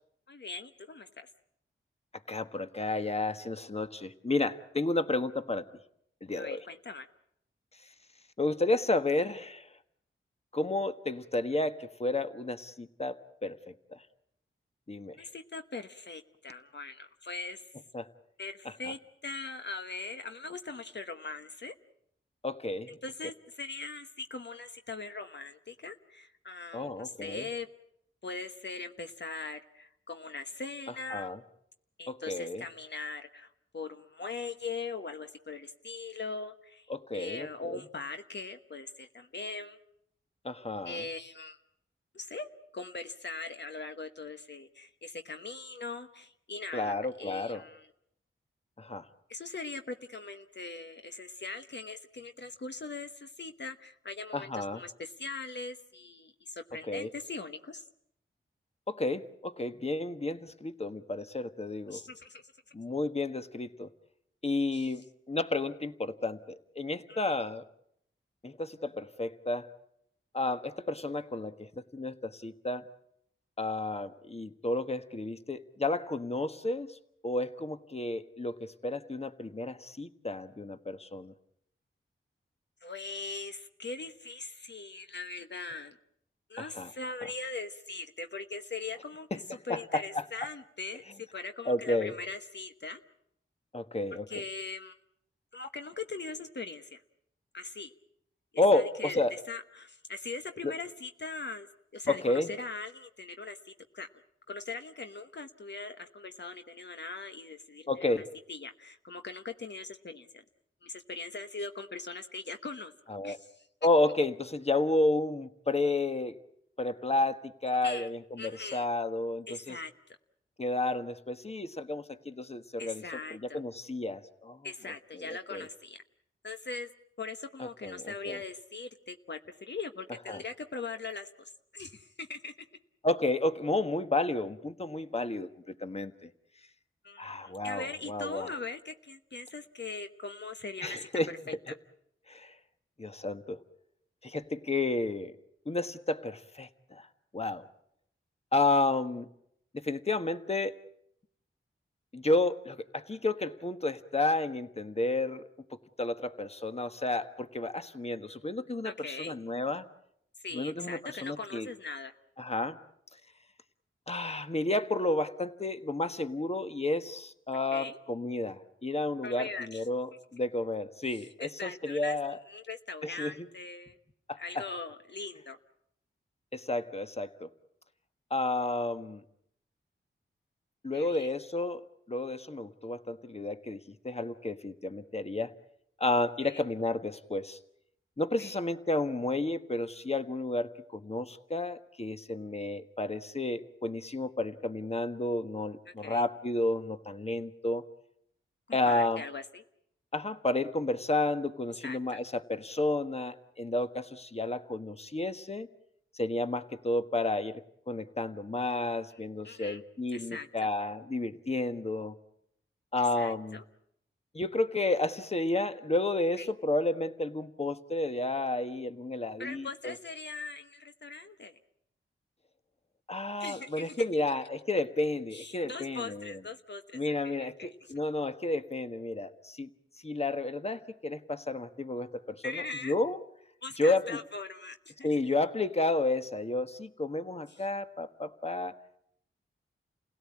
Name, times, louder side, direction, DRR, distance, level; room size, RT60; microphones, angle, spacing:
voice 1, 0.3-1.3 6.4-7.1 15.2-17.7 18.4-21.7 23.0-27.7 28.2-31.3 32.0-39.8 40.8-41.6 42.1-42.5 42.7-47.9 49.3-57.8 61.9-62.5 64.7-65.0 67.1-67.4 82.8-86.0 86.5-93.0 94.3-94.9 95.5-97.0 97.5-97.9 98.7-101.7 101.9-104.1 104.5-108.2 108.5-110.4 110.8-112.9 113.2-113.6 117.8-118.1 118.4-118.8 119.5-119.9 122.8-123.6 124.6-126.0 126.4-126.9 127.2-131.3 131.7-132.5 137.0-141.1 158.8-159.4 160.4-162.1 167.7-168.0 169.2-169.8 171.1-174.0 174.4-175.6 180.9-181.3 186.4-186.6 188.4-188.6 195.9-196.2 198.7-199.6 201.8-202.2 209.1-209.8 210.1-210.7 213.0-213.6 216.4-216.5 219.4-221.6 223.4-224.0 225.3-227.9 232.4-232.9 233.6-235.1 237.5-237.6, left 4 dB, 55° left, 7 dB, 1.2 m, -41 dB
voice 2, 2.3-5.6 6.2-6.6 8.4-9.7 10.5-14.0 14.9-15.2 17.9-18.1 22.4-23.0 26.7-27.5 31.1-31.4 32.1-32.6 36.9-37.8 40.4-41.0 46.7-47.6 48.8-49.1 54.3-54.8 56.9-57.1 58.9-62.0 62.7-63.9 64.4-67.6 68.4-69.7 70.3-72.8 73.6-77.0 77.2-81.3 86.6-86.9 89.7-90.2 91.6-92.1 93.7-94.2 98.6-99.3 100.6-100.7 102.1-102.5 107.9-108.3 113.1-113.4 113.8-116.3 116.8-119.8 120.6-123.0 123.3-124.6 125.3-125.7 127.6-128.4 130.3-130.4 133.0-135.5 135.8-136.3 137.2-138.5 140.8-141.3 141.7-141.8 142.3-142.5 143.0-143.6 144.2-145.4 145.7-147.1 147.3-147.6 148.5-149.3 149.8-150.7 152.1-155.4 155.7-159.8 160.5-161.7 162.4-162.8 164.1-172.4 173.0-173.3 174.3-174.6 176.5-177.5 178.3-179.2 180.8-181.8 182.1-185.5 186.0-187.6 188.2-197.8 198.7-199.2 200.1-205.7 206.1-207.6 207.9-212.1 212.9-213.6 214.3-219.9 223.1-226.3 226.9-229.7 230.0-233.2 233.8-234.2 235.0-238.8, left 2 dB, 30° left, 10 dB, 1.4 m, -31 dB
29.5 x 17.0 x 8.6 m, 0.74 s
wide cardioid pair, 65°, 21 cm